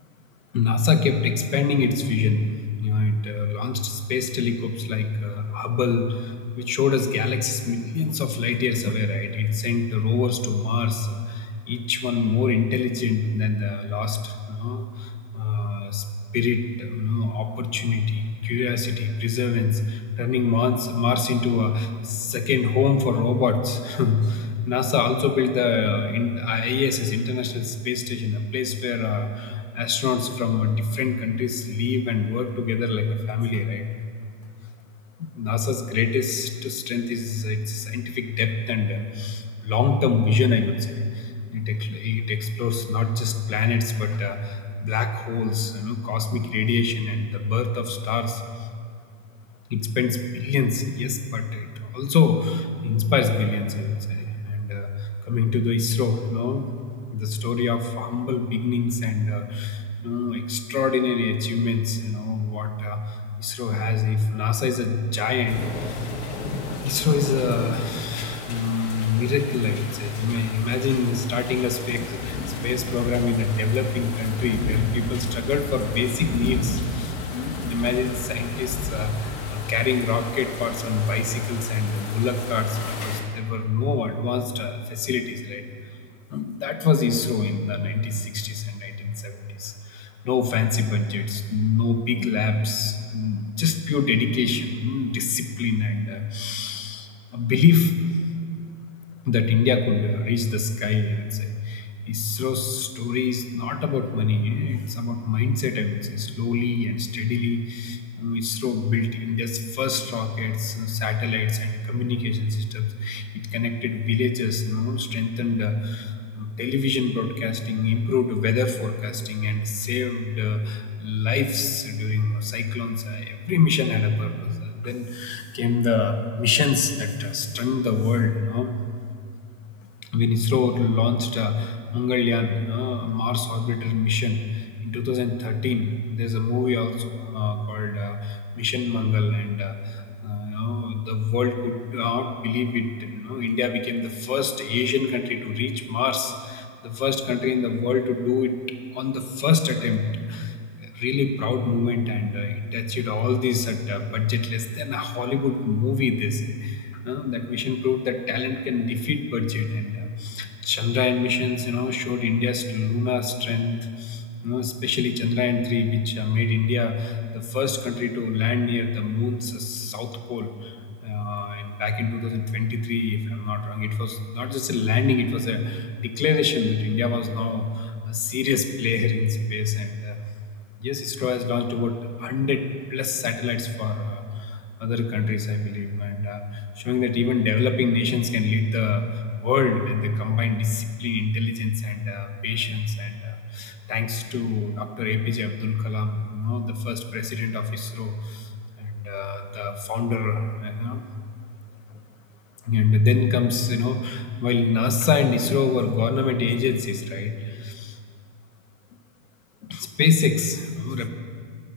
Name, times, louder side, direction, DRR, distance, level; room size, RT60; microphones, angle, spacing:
voice 1, 0.5-16.1 16.3-33.9 35.2-48.7 49.7-56.7 57.1-85.7 86.3-98.3 99.2-128.8 130.0-148.6 148.9-180.2 180.8-201.0 201.9-202.0 202.6-208.0 209.6-211.1, left 5 dB, 75° left, 8 dB, 1.1 m, -25 dB
sound 1, 65.5-83.2, left 3 dB, 35° left, 1.3 m, -32 dB
10.0 x 6.8 x 7.7 m, 2.2 s
hypercardioid pair, 155°, 40 cm